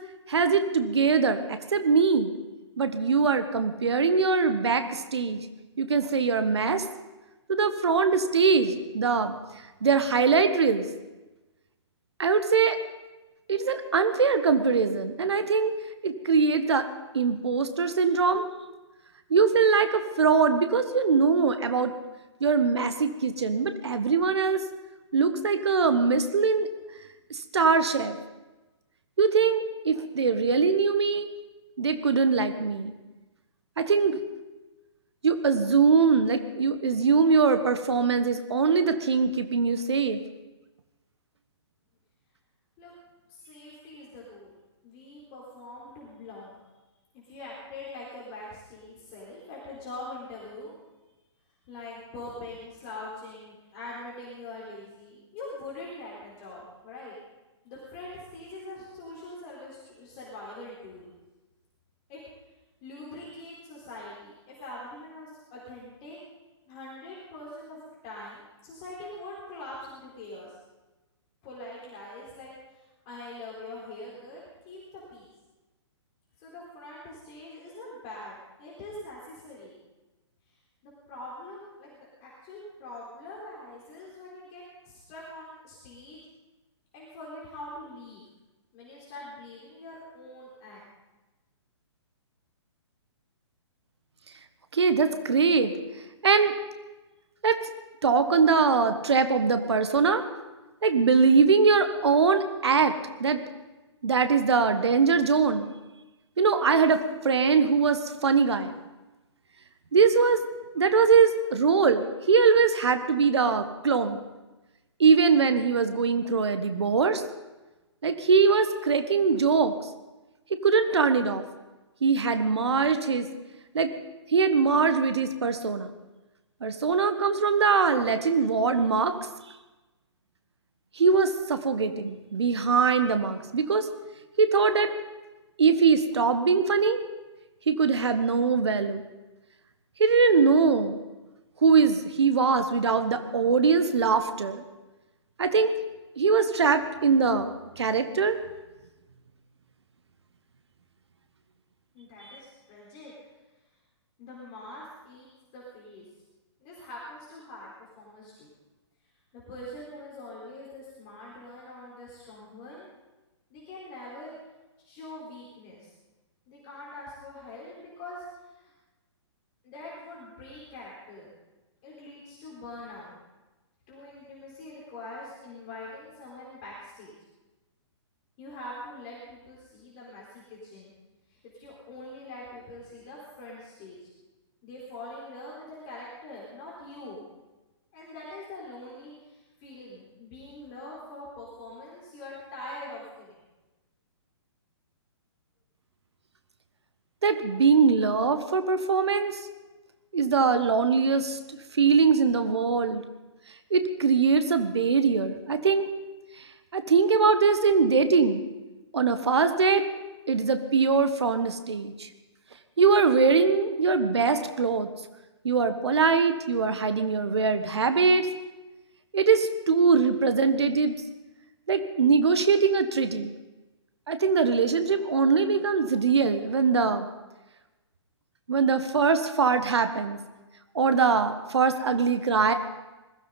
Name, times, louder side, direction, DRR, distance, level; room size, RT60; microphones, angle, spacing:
voice 1, 0.3-2.3 2.8-5.4 5.8-6.8 7.5-9.3 9.8-10.8 12.2-12.8 13.5-15.7 16.0-16.9 17.1-18.5 19.3-21.9 22.4-24.6 25.1-26.7 27.3-28.2 29.2-31.3 31.8-32.9 33.8-34.2 35.2-40.2 94.7-95.7 96.2-96.5 97.4-97.6 98.0-100.2 100.8-103.4 104.0-105.7 106.4-108.7 109.9-110.4 110.7-114.2 115.0-117.2 118.0-119.7 120.5-121.4 122.0-123.3 123.7-123.9 124.3-125.9 126.6-129.1 131.0-133.9 134.4-134.9 135.6-137.0 137.7-139.0 140.0-141.0 141.6-144.6 145.4-145.7 146.2-147.5 147.8-148.4 152.3-152.4 197.2-199.4 200.1-201.4 201.8-203.0 203.7-205.9 206.7-208.4 208.9-209.8 210.3-212.1 212.8-214.9 215.4-218.3 219.1-220.9 221.7-223.3 224.1-227.1 228.5-230.2 230.7-232.5, right 5 dB, 65° right, 9 dB, 1.4 m, -22 dB
voice 2, 43.3-44.5 44.8-46.6 47.1-50.7 51.6-57.1 57.6-61.1 62.1-62.2 62.8-66.2 66.6-70.6 71.4-75.3 76.4-79.8 80.8-86.2 86.9-88.2 88.7-90.8 151.9-153.1 154.2-156.1 156.6-158.5 159.3-162.9 163.5-164.3 164.8-165.9 166.5-168.2 168.6-168.7 169.6-171.3 171.8-173.2 173.9-177.1 178.4-180.9 181.3-184.1 184.6-187.2 187.9-193.4, left 2 dB, 30° left, -5 dB, 4.2 m, -43 dB
21.0 x 15.5 x 4.0 m, 1.1 s
figure-of-eight pair, 125°, 15 cm